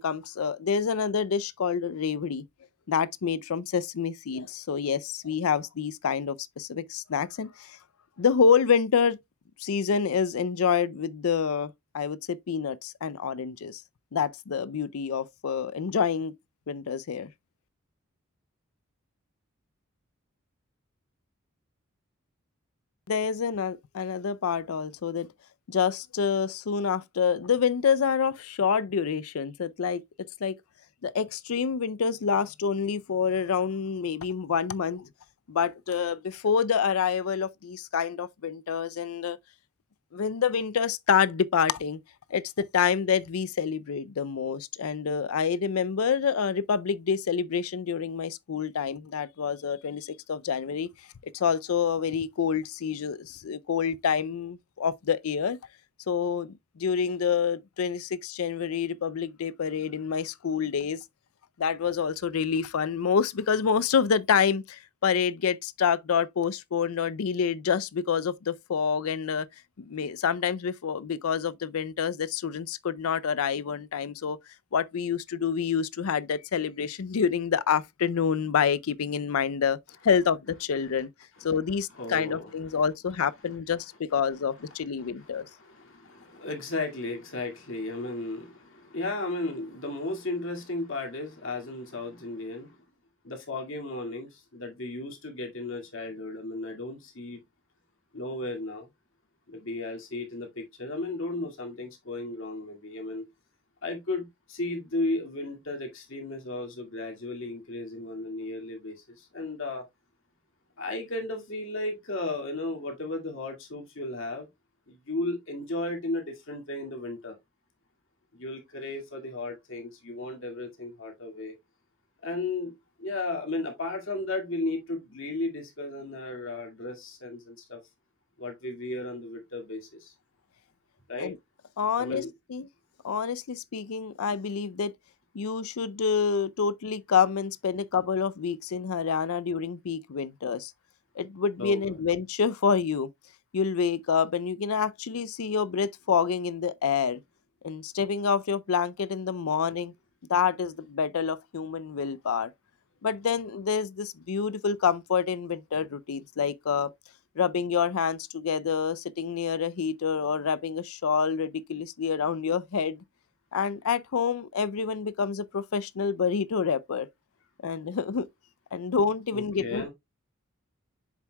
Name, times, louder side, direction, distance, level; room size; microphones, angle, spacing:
voice 1, 0.0-2.4 2.9-7.8 8.2-9.2 9.6-13.8 14.1-16.3 16.7-17.3 23.1-25.3 25.7-30.0 30.4-30.5 31.0-35.1 35.5-39.4 40.1-42.0 42.3-50.9 51.2-55.6 56.1-61.0 61.6-69.5 69.8-74.4 74.7-79.8 80.0-81.1 81.4-85.4 131.2-131.4 131.8-132.2 132.5-132.7 133.0-134.9 135.3-140.7 141.2-143.1 143.5-147.2 147.6-149.9 150.3-152.5 153.0-156.9 157.4-163.0 163.5-167.1 167.6-168.3 168.7-169.9, left 6 dB, 85° left, 0.5 m, -27 dB
voice 2, 81.9-82.8 84.6-92.8 93.2-97.4 98.1-98.9 99.5-103.3 103.8-109.8 110.8-114.5 114.9-117.4 118.3-121.5 122.2-127.8 128.4-130.1 131.1-131.3 132.0-132.3 141.6-142.0 169.3-169.9, left 2 dB, 60° left, 2.2 m, -35 dB
7.3 x 7.0 x 2.2 m
head